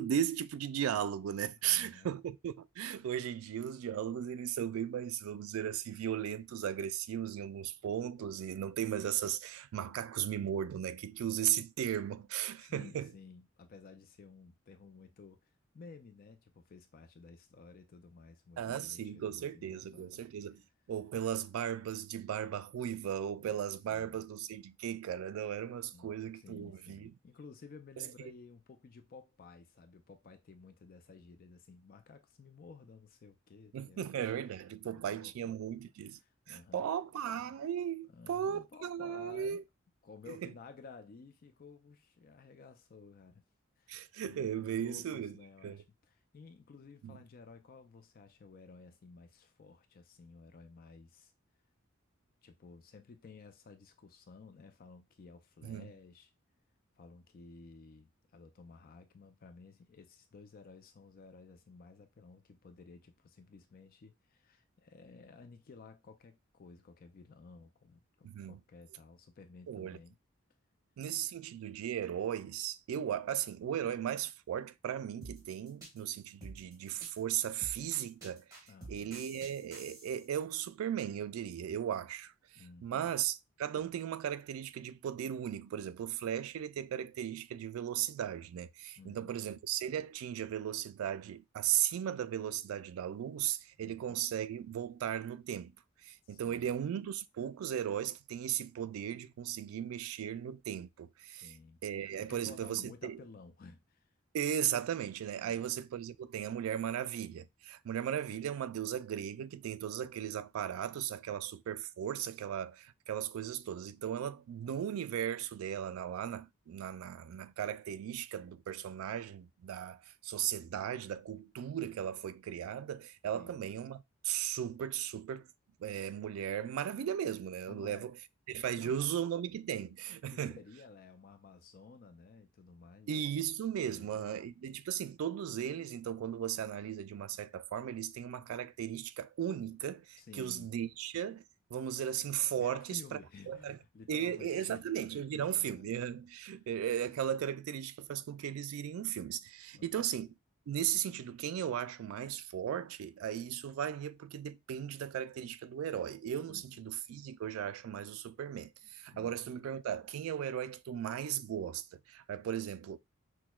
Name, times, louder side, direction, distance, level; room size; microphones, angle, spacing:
voice 1, 0.0-13.1 18.6-20.6 20.9-27.1 28.0-28.1 33.7-36.2 36.5-39.6 40.3-40.4 43.9-45.3 45.6-45.8 47.0-47.2 55.6-55.9 68.2-68.6 69.7-70.0 71.0-78.4 78.9-95.7 96.0-101.5 101.8-103.2 104.3-125.5 125.8-128.1 128.5-130.6 133.1-141.4 141.7-143.2 143.5-143.8 144.1-150.3 150.7-163.0, right 10 dB, 90° right, 0.3 m, -36 dB
voice 2, 1.6-2.1 12.6-20.2 23.4-23.5 23.9-24.2 25.9-34.1 34.9-35.5 36.2-36.8 38.1-39.6 40.0-43.4 43.8-44.0 44.2-51.3 52.4-56.3 57.0-70.1 78.7-79.4 82.6-83.1 89.0-89.4 93.8-94.2 96.3-96.7 101.3-101.8 102.2-104.0 105.4-105.7 123.3-123.6 127.7-128.1 128.8-129.0 130.3-133.1 133.8-134.3 140.2-140.7 142.5-145.9 149.7-150.0 156.5-156.8 159.1-159.5, left 4 dB, 45° left, 0.4 m, -54 dB
sound 1, 75.2-80.2, right 2 dB, 15° right, 1.5 m, -49 dB
6.0 x 2.1 x 2.2 m
head